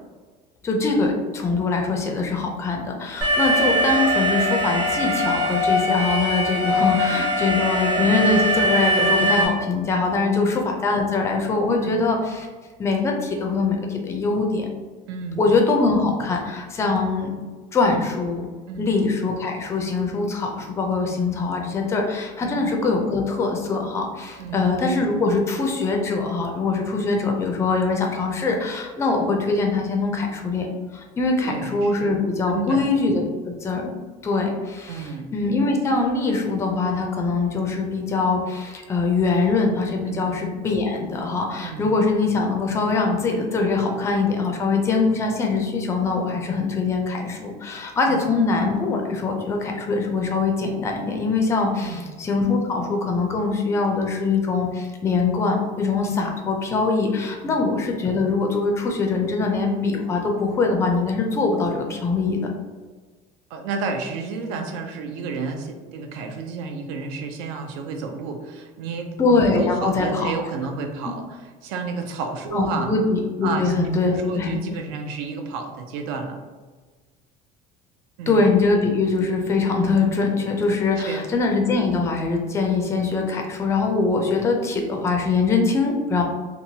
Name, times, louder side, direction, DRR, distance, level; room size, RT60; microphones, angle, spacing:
voice 1, 0.6-12.5 12.8-14.7 15.4-17.3 17.7-18.5 18.8-30.7 30.9-33.9 34.2-62.4 69.2-70.3 72.5-74.6 78.3-86.2, left 3 dB, 15° left, 2 dB, 0.4 m, -23 dB
Alarm, 3.2-9.5, equal, 30° right, 0.7 m, -21 dB
voice 2, 15.1-15.5 16.8-17.0 18.7-19.0 22.4-22.6 24.4-24.7 31.4-32.1 32.5-32.9 34.9-35.3 40.1-40.3 41.6-41.9 48.1-48.2 51.8-52.1 57.5-57.6 63.5-72.9 73.4-73.7 74.1-76.4 78.2-78.4 81.0-81.3, right 4 dB, 80° right, 5 dB, 0.5 m, -31 dB
3.0 x 2.2 x 2.7 m, 1.4 s
cardioid pair, 155°, 17 cm